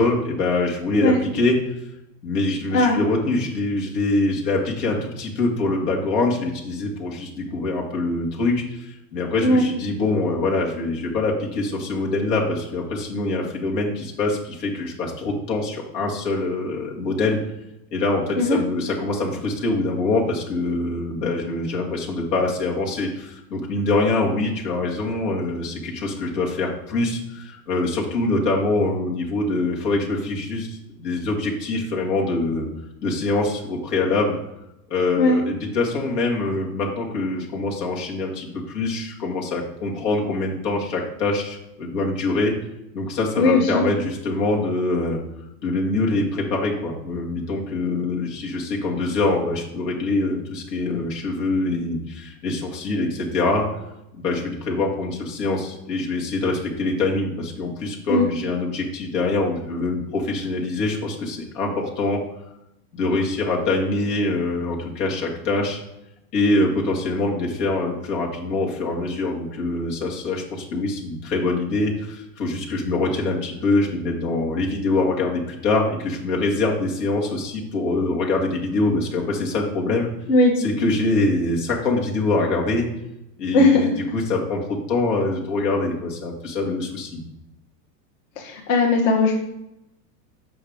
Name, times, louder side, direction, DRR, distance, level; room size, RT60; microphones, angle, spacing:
voice 1, 0.0-1.6 2.2-17.4 17.9-32.7 33.0-34.4 34.9-42.5 42.9-45.2 45.6-53.7 54.1-62.2 62.9-65.8 66.3-80.1 80.6-82.9 83.4-87.2, left 2 dB, 85° left, -1 dB, 2.1 m, -24 dB
voice 2, 43.4-43.9 58.1-58.3 80.3-80.5 83.5-83.9 88.4-89.3, left 2 dB, 55° left, -1 dB, 1.4 m, -18 dB
7.1 x 5.8 x 3.5 m, 0.86 s
supercardioid pair, 150°, 48 cm